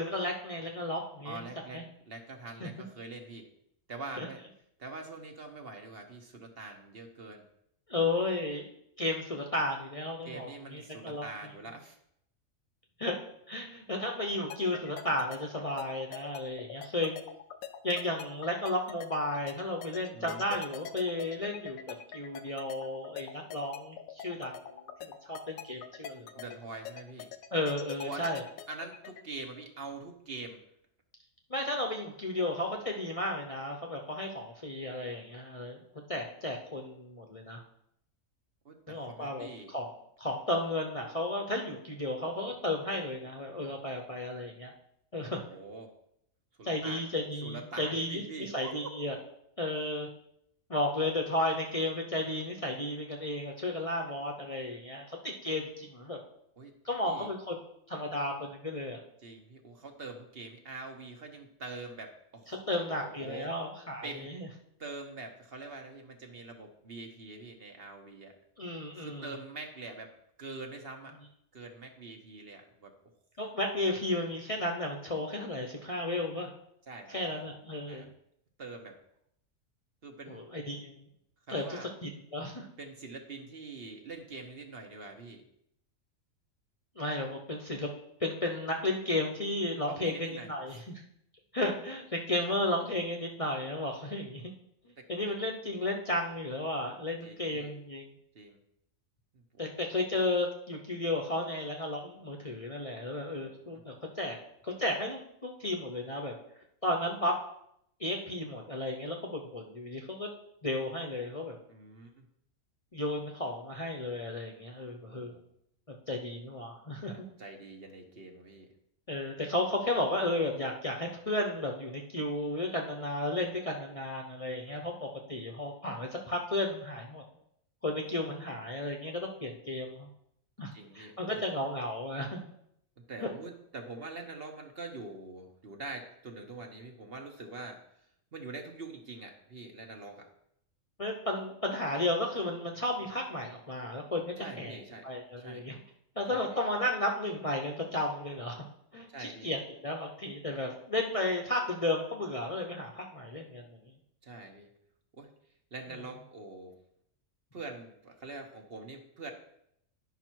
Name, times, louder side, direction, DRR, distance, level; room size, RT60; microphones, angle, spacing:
voice 1, 0.0-1.4 1.7-1.8 2.6-2.7 4.2-4.3 7.9-8.6 9.0-11.2 13.0-13.2 13.5-17.2 17.8-26.4 27.5-28.4 31.5-35.8 36.1-37.6 38.9-39.9 40.2-44.7 45.1-45.4 46.6-49.2 49.6-50.1 50.7-56.2 56.8-57.6 57.9-59.0 62.7-64.5 68.6-69.3 73.4-76.5 77.1-78.1 80.3-81.1 81.5-82.7 87.0-87.9 88.2-91.0 91.5-94.4 94.8-98.1 99.6-104.4 104.6-106.3 106.8-107.3 108.0-110.3 110.6-111.6 112.9-115.3 115.9-117.1 119.1-127.2 127.8-130.1 130.6-132.4 133.2-133.3 141.0-145.8 146.2-148.7 148.9-153.8, left 1 dB, 30° left, 1 dB, 0.8 m, -33 dB
voice 2, 1.2-3.5 3.9-4.4 4.8-7.4 10.2-12.0 20.1-20.4 26.4-27.3 28.0-28.4 28.7-30.6 38.6-39.8 43.6-43.8 45.2-45.9 46.6-47.0 47.4-49.0 56.6-56.8 57.1-57.3 59.2-63.5 64.0-64.3 64.8-68.3 68.9-70.1 70.4-71.2 71.5-72.9 76.9-77.4 77.9-78.1 78.6-79.0 80.0-80.5 81.5-81.9 82.8-85.4 89.9-90.8 95.0-95.1 97.2-97.7 98.3-98.6 99.3-99.7 103.3-103.5 111.7-112.2 115.1-115.4 117.1-118.7 124.7-124.8 130.7-131.4 133.1-137.8 138.3-140.3 144.4-145.1 145.4-145.6 146.3-146.5 149.1-149.5 154.2-154.7 155.1-155.3 155.7-156.7 157.5-159.3, right 3 dB, 50° right, 3 dB, 1.2 m, -44 dB
sound 1, 14.5-29.2, left 10 dB, 90° left, 1.1 m, -43 dB
10.5 x 5.5 x 4.5 m, 0.73 s
omnidirectional pair, 1.4 m